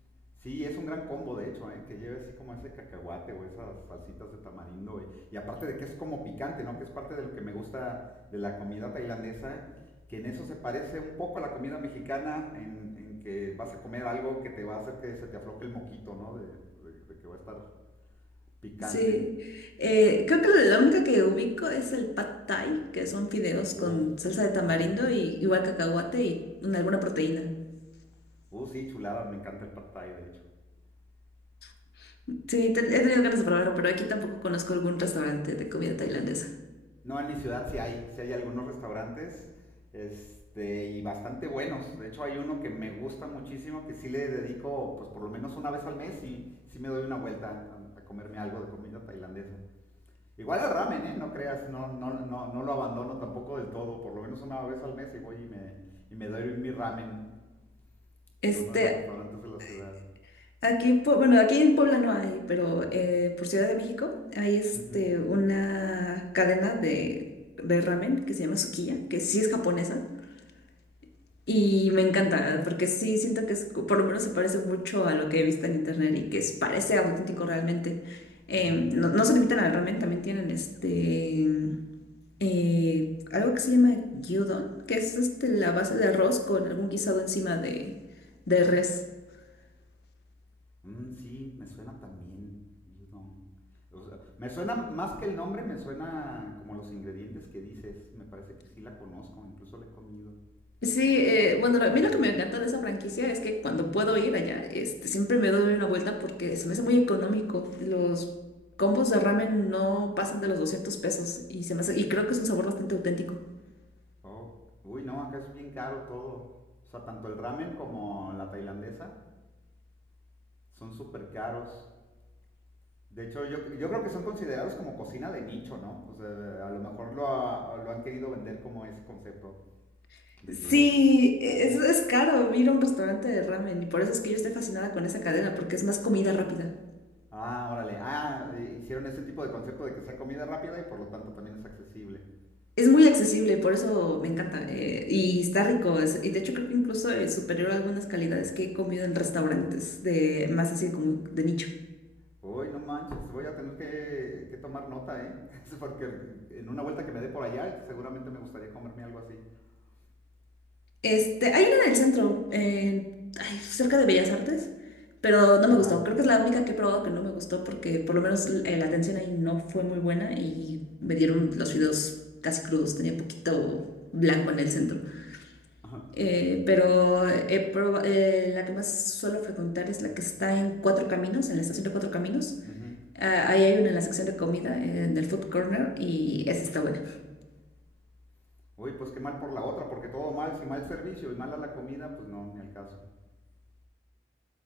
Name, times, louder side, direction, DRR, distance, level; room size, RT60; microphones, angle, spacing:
voice 1, 0.4-9.7 10.1-17.7 18.6-19.2 23.7-24.0 24.6-24.9 28.5-30.3 37.0-39.5 39.9-49.6 50.4-55.8 56.1-57.3 58.5-60.0 64.7-65.0 78.5-78.9 90.8-92.6 92.9-93.4 93.9-100.4 101.9-102.2 114.2-114.5 114.8-116.5 116.9-119.1 120.7-121.8 123.1-129.6 130.4-130.9 131.5-131.6 137.3-142.2 152.4-159.4 165.8-166.0 175.8-176.1 182.6-183.0 188.8-193.0, equal, 10° left, 0 dB, 1.0 m, -37 dB
voice 2, 18.9-19.3 19.6-27.6 32.3-36.5 58.4-59.0 59.6-59.8 60.6-67.3 67.6-70.1 71.5-78.2 78.5-81.8 82.4-87.9 88.5-89.0 100.8-108.3 108.8-113.4 130.5-136.7 142.8-151.7 161.0-163.0 163.4-164.7 165.2-172.1 172.4-173.8 174.1-175.4 176.1-182.5 183.2-187.2, left 2 dB, 60° left, 5 dB, 0.9 m, -26 dB
12.5 x 7.7 x 2.2 m, 1.2 s
head